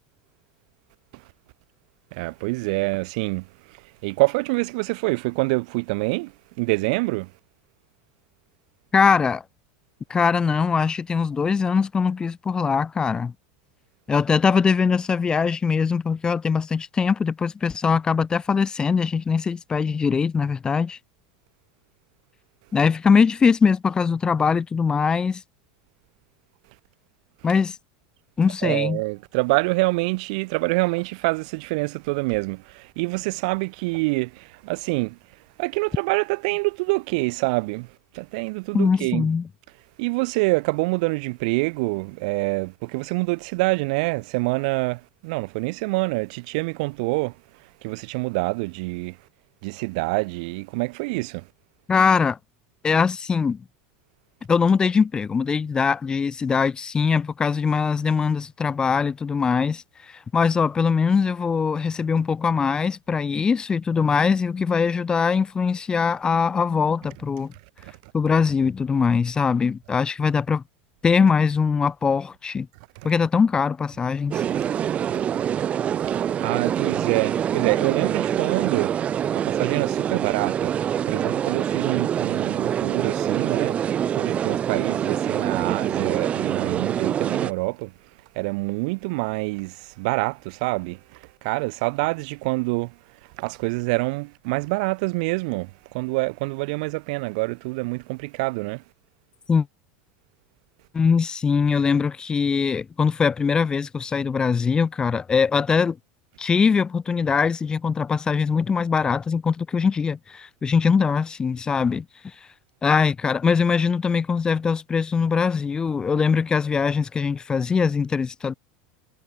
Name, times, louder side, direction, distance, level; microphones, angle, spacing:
voice 1, 2.1-3.5 4.0-6.3 6.6-7.3 28.6-35.2 35.6-39.3 40.0-47.3 47.8-49.2 49.6-51.4 67.8-67.9 74.5-74.9 75.3-75.4 76.0-83.8 84.1-87.9 88.3-92.9 93.4-98.8, right 27 dB, 70° right, 4.4 m, -26 dB
voice 2, 8.9-9.4 10.1-13.3 14.1-21.0 22.7-25.4 27.4-27.8 28.4-29.0 38.7-39.5 51.9-52.4 52.8-53.6 54.5-67.5 68.1-70.6 71.0-72.7 73.0-74.4 99.5-99.7 100.9-106.0 106.4-112.0 112.8-118.5, left 5 dB, 20° left, 0.9 m, -22 dB
sound 1, 74.3-87.5, right 9 dB, 30° right, 3.4 m, -25 dB
supercardioid pair, 140°, 4 cm